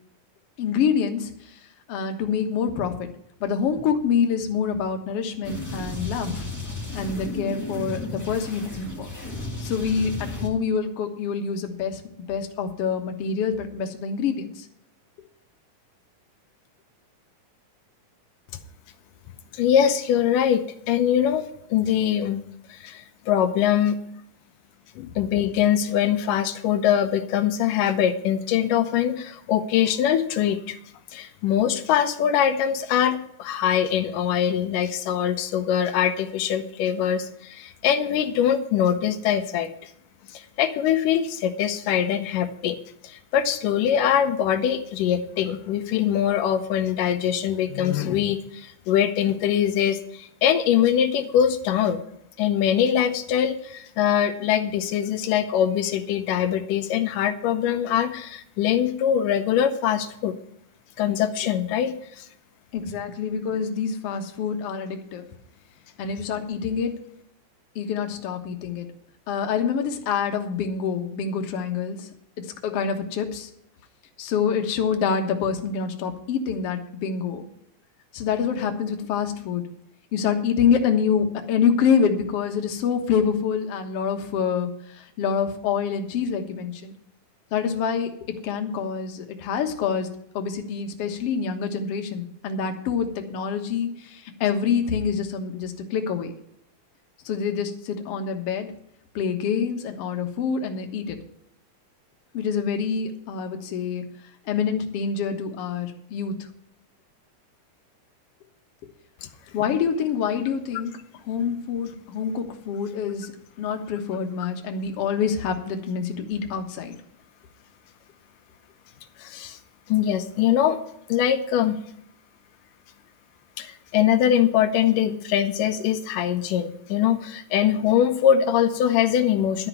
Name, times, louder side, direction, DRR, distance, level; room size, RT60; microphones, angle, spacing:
voice 1, 0.6-1.3 1.9-3.0 3.4-6.5 6.9-9.1 9.6-12.0 12.3-14.7 62.7-65.3 66.0-67.0 67.8-68.9 69.3-72.1 72.4-73.5 74.2-77.5 78.1-79.6 80.1-86.9 87.5-88.1 88.4-90.1 90.3-96.3 97.3-98.7 99.2-101.2 102.3-104.0 104.5-106.3 109.5-110.9 111.3-113.3 113.6-117.0, left 6 dB, 55° left, 4 dB, 2.0 m, -26 dB
sound 1, 5.4-10.5, left 2 dB, 10° left, 1.4 m, -34 dB
voice 2, 19.5-22.4 22.7-23.9 25.0-30.8 31.1-39.7 40.3-42.8 43.0-52.0 52.4-60.3 61.0-62.3 119.2-119.6 119.9-120.8 121.1-121.8 123.6-129.7, left 9 dB, 85° left, 8 dB, 2.5 m, -23 dB
12.0 x 5.9 x 9.1 m, 0.70 s
omnidirectional pair, 3.7 m